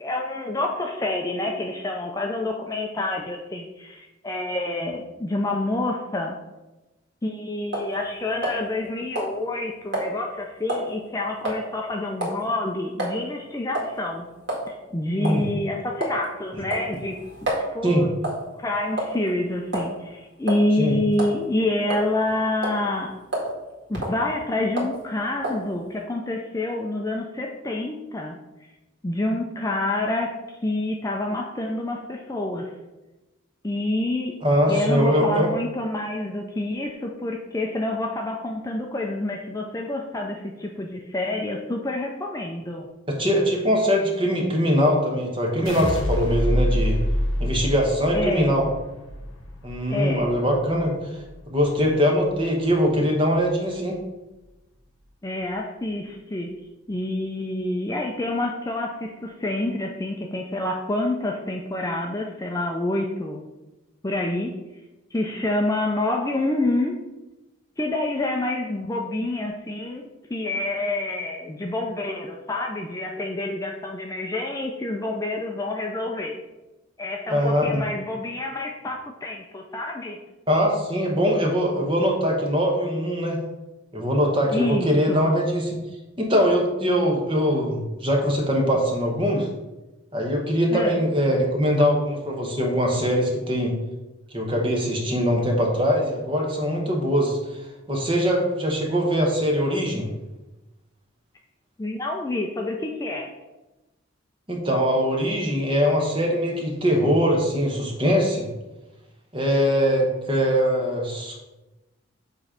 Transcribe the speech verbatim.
é um docu-série, né, que eles chamam, quase um documentário, assim, é, de uma moça que acho que o ano era dois mil e oito, um negócio assim, em que ela começou a fazer um blog de investigação de assassinatos, né, de tipo, crime series, assim, e, e ela vai atrás de um caso que aconteceu nos anos setenta, de um cara que estava matando umas pessoas. E ah, eu não vou falar eu... muito mais do que isso, porque senão eu vou acabar contando coisas. Mas se você gostar desse tipo de série, eu super recomendo. É tipo uma série de crime criminal também, sabe? Criminal que você falou mesmo, né? De investigação e é. criminal. Hum, é. Mas é bacana. Gostei, até anotei aqui, eu vou querer dar uma olhadinha assim. É, assiste. E aí tem umas que eu assisto sempre, assim, que tem sei lá quantas temporadas, sei lá, oito por aí, que chama nove um um, que daí já é mais bobinha, assim, que é de bombeiro, sabe? De atender ligação de emergência e os bombeiros vão resolver. Essa é um ah, pouquinho mais bobinha, mas passa o tempo, sabe? Ah, sim, é bom. Eu vou, eu vou anotar aqui, nove um um, né? Eu vou anotar aqui, eu vou querer dar uma olhadinha assim. Então, eu, eu, eu, já que você está me passando alguns, aí eu queria também é, recomendar alguns para você, algumas séries que tem, que eu acabei assistindo há um tempo atrás, e agora são muito boas. Você já, já chegou a ver a série Origem? Não vi. Sobre o que que é? Então, a Origem é uma série meio que de terror, assim, suspense. É, é,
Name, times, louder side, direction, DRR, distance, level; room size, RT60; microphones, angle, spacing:
voice 1, 0.0-6.4 7.2-14.3 14.7-17.2 17.4-18.1 18.6-23.1 23.9-28.4 29.0-32.7 33.6-34.4 34.7-42.9 48.1-48.6 49.9-50.3 55.2-56.5 56.9-63.4 64.0-64.5 65.1-67.0 67.8-76.4 77.0-80.2 84.5-85.3 90.7-91.0 91.8-91.9 101.8-103.3, left 2 dB, 15° left, 1 dB, 0.4 m, -27 dB
sound 1, 7.7-7.9 8.4-8.9 9.2-9.3 9.9-10.1 10.7-10.9 11.5-11.6 12.2-12.4 13.0-13.2 13.8-14.0 14.5-14.7 15.2-15.4 16.0-16.2 16.7-17.7 18.2-18.5 19.0-19.3 19.7-19.9 20.5-20.6 21.1-21.4 21.9-22.3 22.6-22.8 23.3-23.5 23.9-24.2 24.8-25.0 25.4-25.6, right 1 dB, 55° right, 1.9 m, -28 dB
voice 2, 34.4-35.5 43.1-47.0 47.4-48.7 49.6-51.2 51.5-54.0 77.3-77.8 80.5-83.4 83.9-85.8 86.2-89.5 90.1-93.7 94.3-100.1 104.5-108.5 109.3-111.4, equal, 25° right, 0 dB, 1.1 m, -22 dB
sound 2, 45.7-51.8 52.2-52.8, equal, 85° left, 1.0 m, -27 dB
7.5 x 3.2 x 5.0 m, 1.1 s
head